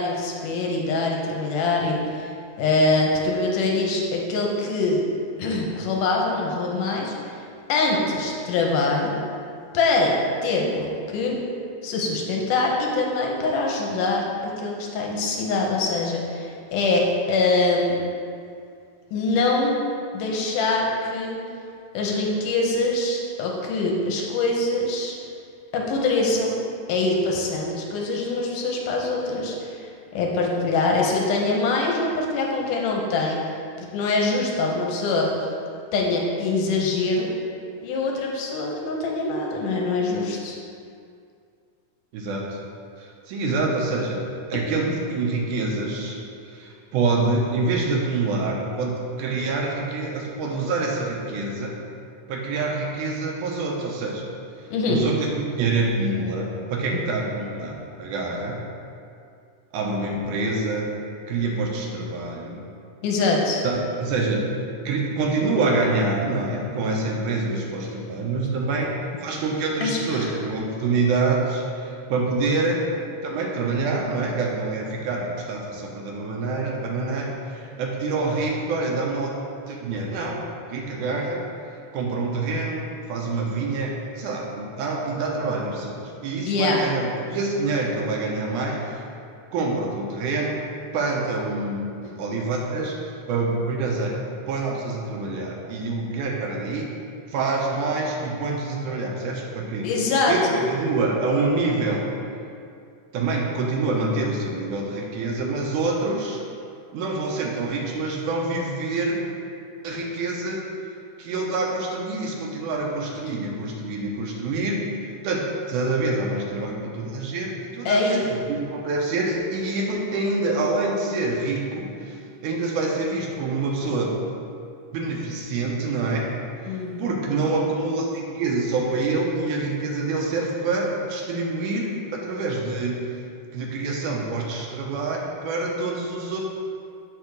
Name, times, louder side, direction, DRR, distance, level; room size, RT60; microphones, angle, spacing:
voice 1, 0.0-2.3 2.6-5.1 5.4-7.4 7.7-9.2 9.7-11.4 11.8-14.2 14.6-18.0 19.1-19.8 20.1-21.4 21.9-25.2 25.7-26.6 26.9-33.4 33.8-35.5 35.9-37.3 37.8-40.6 44.9-45.0 54.7-55.0 56.9-57.0 63.0-63.6 69.8-70.3 86.5-86.8 99.8-100.6 117.9-118.3 126.7-127.1, left 3 dB, 80° left, -1 dB, 2.4 m, -24 dB
voice 2, 42.1-42.6 43.0-44.2 44.5-51.8 52.3-54.3 54.9-58.6 59.7-61.0 61.3-62.6 63.6-64.5 64.9-68.9 69.2-72.9 73.2-79.3 79.6-80.4 80.7-81.4 81.9-89.1 89.5-90.6 90.9-94.2 94.5-96.9 97.3-99.9 100.3-102.1 103.1-106.4 106.9-109.2 109.8-110.6 111.2-124.2 124.9-126.3 126.6-133.2 133.5-136.4, right 3 dB, 75° right, -1 dB, 2.2 m, -26 dB
7.5 x 3.5 x 6.4 m, 2.4 s
omnidirectional pair, 3.8 m